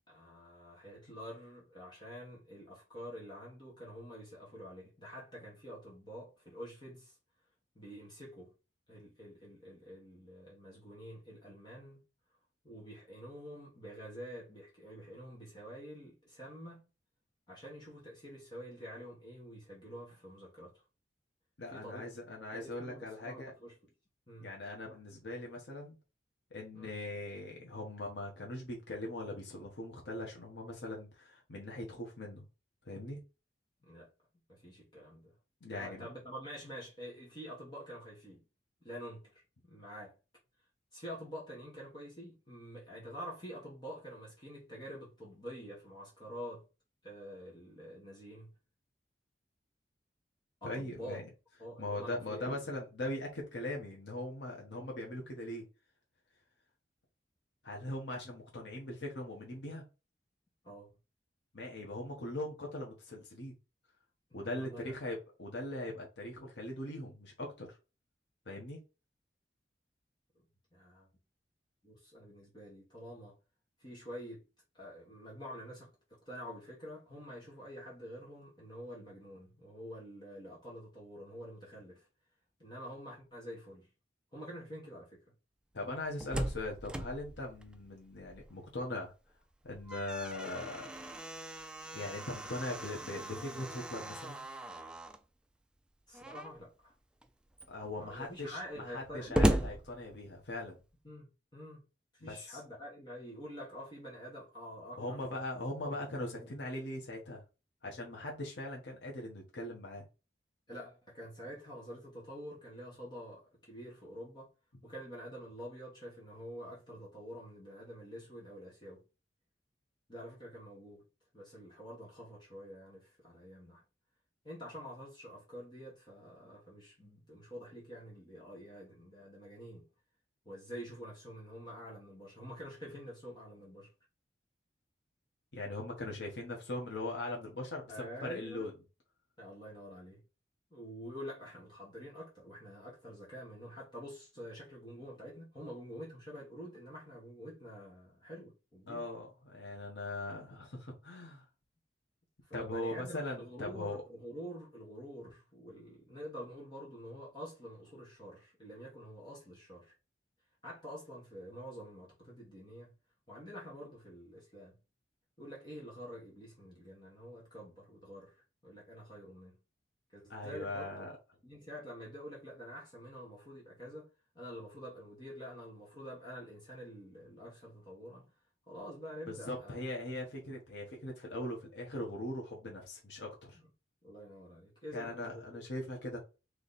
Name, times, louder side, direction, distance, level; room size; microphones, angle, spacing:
voice 1, 0.1-7.2 7.7-8.5 8.9-12.0 12.6-16.9 17.5-20.8 21.7-22.2 22.5-23.7 24.3-24.5 26.7-27.0 33.8-34.1 34.5-35.3 35.7-38.4 38.8-39.3 39.6-40.1 40.9-46.6 47.0-48.5 50.6-51.2 51.6-52.6 60.6-60.9 64.4-64.9 70.7-71.1 71.8-73.4 73.8-74.4 74.7-82.1 82.6-83.9 84.3-85.2 96.1-96.9 97.9-99.6 101.0-101.8 102.1-105.4 105.8-106.6 110.7-114.5 114.8-119.0 120.1-121.0 121.3-123.8 124.4-129.9 130.4-133.9 137.9-138.7 139.4-140.2 140.7-149.0 152.4-159.9 160.6-162.9 163.3-164.8 165.4-169.6 170.1-171.1 171.4-174.1 174.3-178.3 178.7-179.8 183.5-183.6 184.0-185.6, equal, 25° left, 1.4 m, -48 dB
voice 2, 21.6-23.5 24.4-26.0 26.5-32.4 32.9-33.2 35.6-36.1 50.6-51.3 51.8-55.6 57.6-59.8 61.5-63.5 64.3-67.7 68.5-68.8 85.7-89.1 89.6-94.4 97.7-100.8 102.2-102.6 105.0-107.4 107.8-110.1 135.5-138.7 148.9-151.4 152.5-154.0 170.3-171.1 179.3-183.6 184.9-186.2, left 1 dB, 80° left, 1.1 m, -40 dB
Slam, 85.9-88.7 89.1-89.2 89.6-95.2 96.1-96.7 97.2-97.3 97.5-100.7, right 1 dB, 5° right, 0.4 m, -37 dB
3.4 x 3.1 x 4.0 m
head